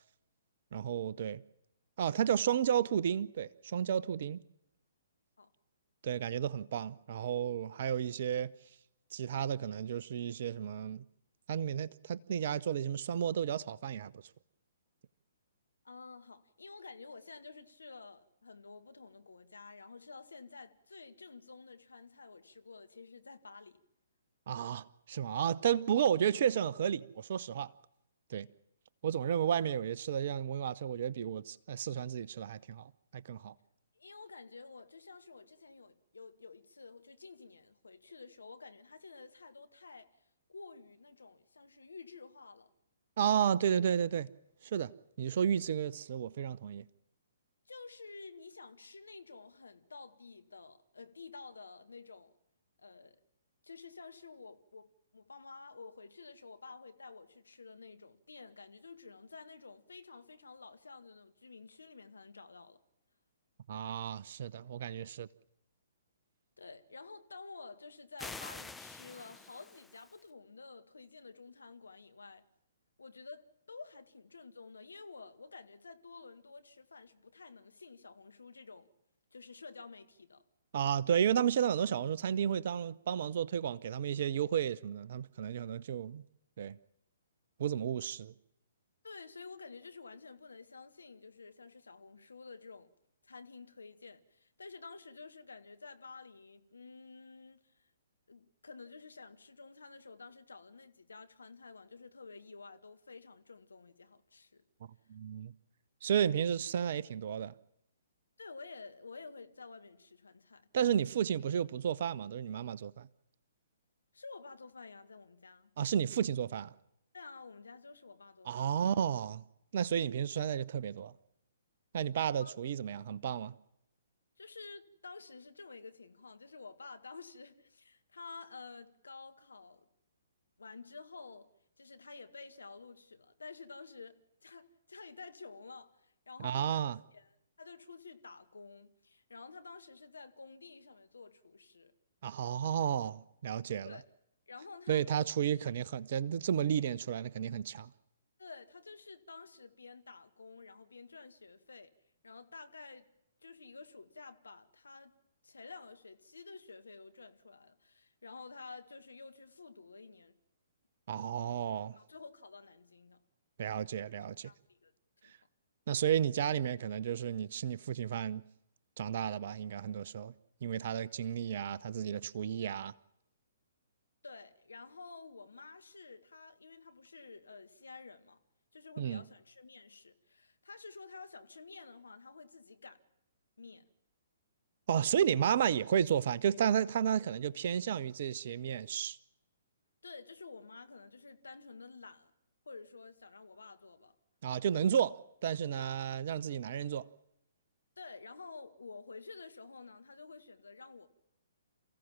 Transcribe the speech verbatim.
然后对，啊，它叫双椒兔丁，对，双椒兔丁，对，感觉都很棒。然后还有一些其他的，可能就是一些什么，它里面那它那家还做了什么酸沫豆角炒饭也还不错。啊，好，因为我感觉我现在就是去了很多不同的国家，然后吃到现在最正宗的川菜，我吃过的其实是在巴黎。啊，是吗？啊，但不过我觉得确实很合理。我说实话，对，我总认为外面有些吃的像蒙瓦车，我觉得比我在四川自己吃的还挺好，还更好。因为我感觉我就像是我之前有有有一次，就近几年回去的时候，我感觉他现在的菜都太过于那种像是预制化了。啊，对对对对对，是的，你说"预"这个词，我非常同意。就是你想吃那种很道地的呃地道的那种呃，就是像是我我我爸妈我回去的时候，我爸会带我去吃的那种店，感觉就只能在那种非常非常老巷的那种居民区里面才能找到了。啊，是的，我感觉是的。对，然后当我就是在吃了好几家不同的推荐的中餐馆以外，我觉得都还挺正宗的，因为我我感觉在多伦多吃饭是不太能信小红书这种就是社交媒体的。啊，对，因为他们现在很多小红书餐厅会当帮忙做推广，给他们一些优惠什么的，他们可能就可能就对不怎么务实。对，所以我感觉就是完全不能相信，就是像是小红书的这种餐厅推荐。但是当时就是感觉在巴黎，嗯，可能就是想吃中餐的时候，当时找的那几家川菜馆就是特别意外，都非常正宗以及好吃。嗯，所以你平时吃川菜也挺多的，对，我也我也会在外面吃川菜，但是你父亲不是又不做饭吗？都是你妈妈做饭。是我爸做饭呀，在我们家。啊？是你父亲做饭？对啊，我们家就是我爸做饭。哦，那所以你平时吃川菜就特别多。那你爸的厨艺怎么样？很棒吗？就是当时是这么一个情况，就是我爸当时他呃高考完之后，就是他也被学校录取了，但是当时家家里太穷了，然后他没有啊钱，他就出去打工，然后他当时是在工地上面做厨师。哦，了解了。对，然后他就所以他厨艺肯定很，这这么历练出来的肯定很强。对，他就是当时边打工，然后边赚学费，然后大概就是一个暑假把他前两个学期的学费都赚出来了，然后他就是又去复读了一年，哦，最后考到南京的，了解了解。这样的一个情况。那所以你家里面可能就是你吃你父亲饭长大的吧？应该很多时候，因为他的经历啊，他自己的厨艺啊。对，然后我妈是她，因为她不是呃西安人嘛，就是会比较喜嗯，欢吃面食。她是说她要想吃面的话，她会自己擀面。哦，所以你妈妈也会做饭，就但她她她可能就偏向于这些面食。对，就是我妈可能就是单纯的懒，或者说想让我爸做吧。啊，就能做，但是呢，让自己男人做。对，然后我回去的时候呢，她就会选择让我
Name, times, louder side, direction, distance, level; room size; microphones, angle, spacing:
voice 1, 0.7-1.4 2.0-4.4 6.0-8.5 9.1-11.0 11.5-14.1 24.5-27.7 28.3-28.5 29.0-33.5 43.2-44.3 44.6-44.9 45.2-46.8 63.7-65.3 80.7-86.2 86.6-86.8 87.6-88.3 105.1-105.5 106.0-107.5 110.7-113.1 115.8-116.7 118.5-119.4 119.7-121.1 121.9-123.5 136.4-137.0 142.2-144.0 144.9-147.9 161.1-162.0 163.6-164.5 165.9-168.4 169.0-170.3 170.6-172.9 179.0-179.2 184.9-189.2 194.4-197.1, right 9 dB, 45° right, 0.7 m, -32 dB
voice 2, 15.8-23.8 34.0-40.1 40.5-42.7 47.7-52.3 52.8-53.2 53.6-62.8 66.6-72.4 73.0-78.9 79.3-80.4 89.0-92.9 93.2-97.9 98.3-104.6 108.4-110.7 114.1-115.7 117.1-118.7 122.4-122.5 124.4-129.9 130.6-131.5 131.8-141.9 143.9-144.0 144.5-145.1 148.4-151.9 152.2-153.1 153.4-155.1 155.4-160.3 161.7-163.2 164.4-164.9 165.2-165.3 174.2-178.4 178.7-183.0 183.6-183.9 190.0-192.3 192.7-194.2 195.7-195.9 198.0-201.1, left 4 dB, 70° left, 2.0 m, -51 dB
sound 1, 68.2-70.2, left 3 dB, 5° left, 0.8 m, -47 dB
29.0 x 16.0 x 7.4 m
figure-of-eight pair, 125°, 0 cm